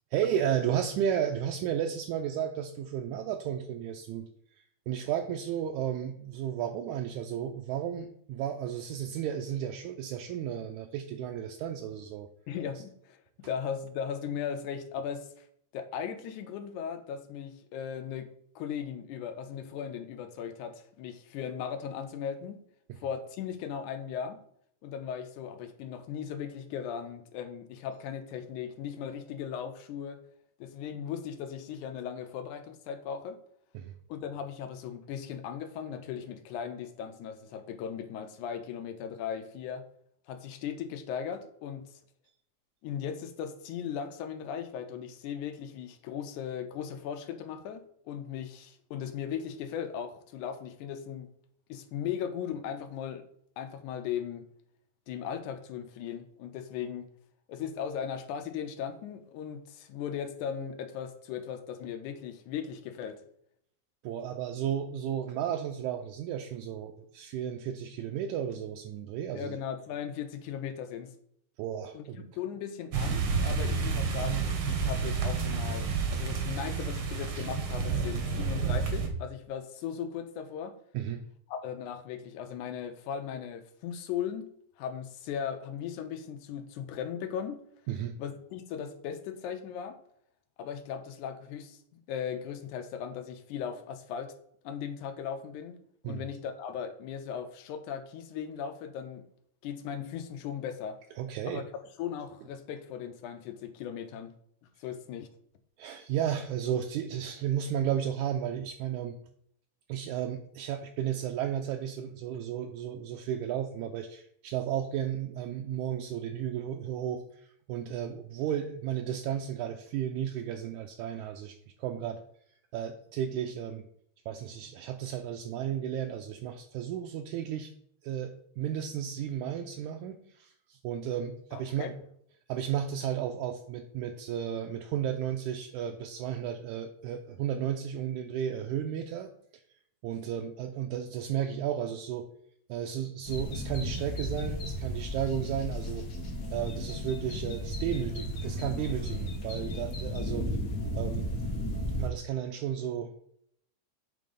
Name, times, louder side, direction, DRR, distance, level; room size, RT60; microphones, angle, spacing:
voice 1, 0.1-4.3 4.9-12.3 33.7-33.9 64.0-69.6 71.6-72.3 80.9-81.2 87.9-88.2 96.0-96.3 101.2-101.6 105.8-109.2 109.9-122.2 122.7-123.8 124.3-127.7 128.0-131.9 132.5-139.6 140.0-142.3 142.7-146.1 146.5-150.6 150.9-151.3 152.0-153.3, right 9 dB, 80° right, 4 dB, 1.9 m, -33 dB
voice 2, 12.5-15.3 15.7-18.3 18.6-22.6 23.0-24.4 24.8-30.2 30.6-33.4 34.1-39.8 40.3-41.8 42.8-51.3 51.7-53.3 53.6-54.5 55.1-57.1 57.5-63.2 69.4-71.1 71.9-72.0 72.4-80.7 81.5-84.5 84.8-87.6 88.2-90.0 90.6-94.3 94.6-95.8 96.0-99.3 99.6-101.0 101.5-101.6 102.0-104.3 104.8-105.3 131.5-131.9, left 8 dB, 80° left, 7 dB, 2.1 m, -37 dB
sound 1, 72.9-79.1, right 5 dB, 65° right, 1.4 m, -30 dB
sound 2, 143.3-152.1, equal, 60° left, 0.9 m, -34 dB
8.4 x 3.8 x 5.1 m, 0.69 s
omnidirectional pair, 3.5 m